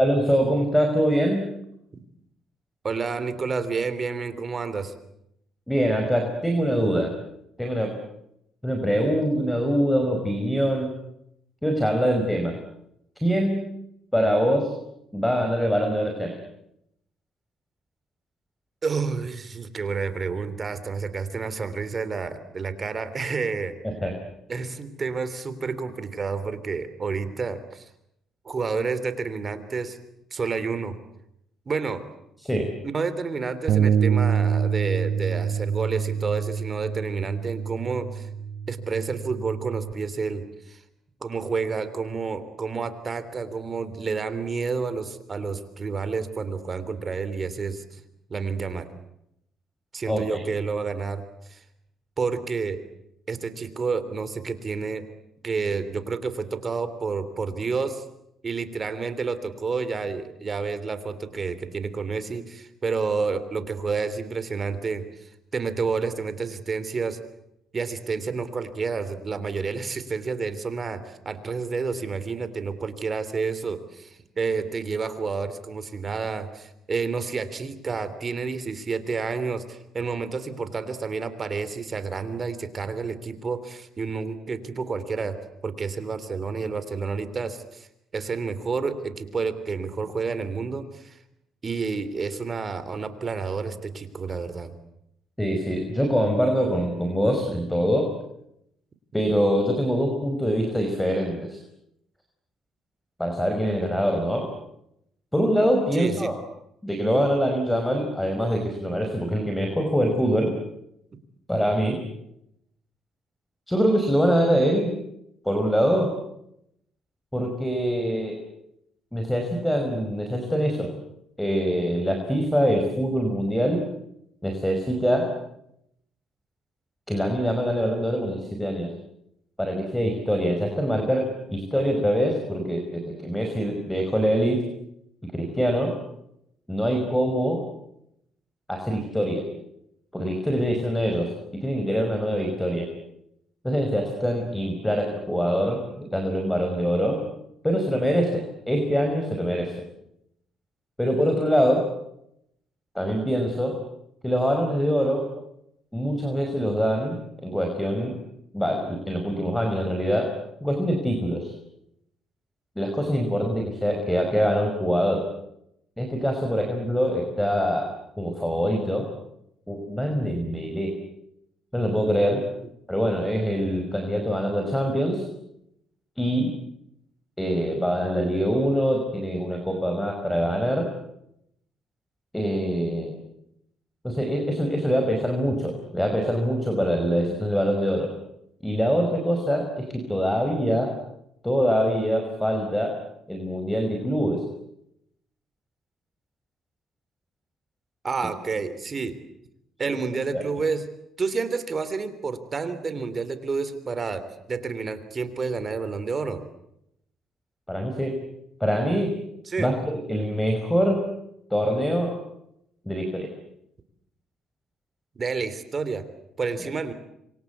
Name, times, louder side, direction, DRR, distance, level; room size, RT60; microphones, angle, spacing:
voice 1, 0.0-1.5 5.7-7.1 7.6-8.0 8.6-10.9 11.6-12.5 13.2-13.6 14.1-14.7 15.1-16.4 24.0-24.2 32.4-32.7 50.1-50.4 95.4-98.1 99.1-101.6 103.2-104.5 105.3-106.3 106.8-110.5 111.5-112.0 113.7-114.9 115.4-116.2 117.3-118.4 119.1-120.9 121.4-123.8 124.4-125.3 127.1-128.9 129.6-134.6 135.3-136.0 136.7-137.6 138.7-139.4 140.1-141.3 141.6-142.9 143.6-147.2 147.6-149.7 151.0-151.9 153.0-153.8 154.2-155.3 155.9-158.2 158.5-161.5 162.8-165.3 166.0-167.9 168.2-169.1 169.7-170.9 171.7-172.4 172.9-175.2 176.2-176.5 177.4-180.9 182.3-183.2 184.0-188.1 188.6-191.0 191.4-193.0 193.3-194.4 200.3-200.4 207.7-208.2 208.6-209.1 209.6-211.0 211.5-212.2 212.9-213.3, equal, 5° left, 4 dB, 5.3 m, -24 dB
voice 2, 2.8-4.9 18.8-23.8 24.5-27.9 28.5-30.0 30.3-31.0 31.7-32.0 32.8-38.3 38.7-40.8 41.2-48.0 48.3-48.9 49.9-51.6 52.2-52.8 53.3-55.1 55.4-58.0 58.4-67.2 67.7-85.4 85.6-87.9 88.1-91.2 91.6-94.7 105.9-106.3 198.0-199.2 199.8-200.9 201.2-206.4 209.5-209.7 215.2-216.1 216.4-216.9, right 4 dB, 35° right, 12 dB, 3.6 m, -29 dB
Bass guitar, 33.7-39.9, right 7 dB, 60° right, 1.3 m, -26 dB
27.0 x 24.0 x 8.3 m, 0.79 s
cardioid pair, 85°, 0 cm